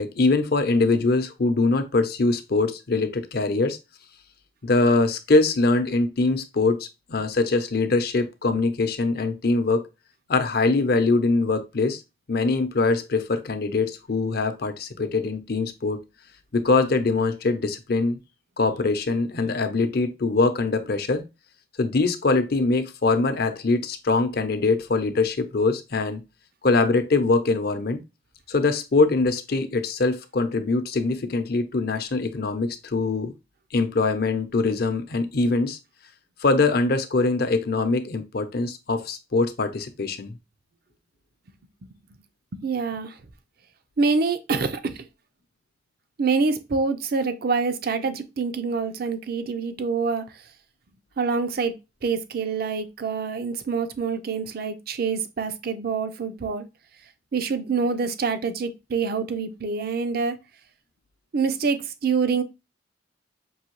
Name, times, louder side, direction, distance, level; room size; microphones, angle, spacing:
voice 1, 0.0-3.8 4.6-9.9 10.3-12.0 12.3-16.0 16.5-18.2 18.6-21.3 21.8-26.2 26.6-28.0 28.5-33.3 33.7-35.8 36.4-40.3, left 3 dB, 60° left, 0.6 m, -23 dB
voice 2, 42.5-43.2 44.0-45.0 46.2-50.2 51.2-51.7 52.0-56.6 57.3-60.4 61.3-62.4, right 4 dB, 55° right, 0.5 m, -26 dB
5.4 x 2.7 x 3.0 m
head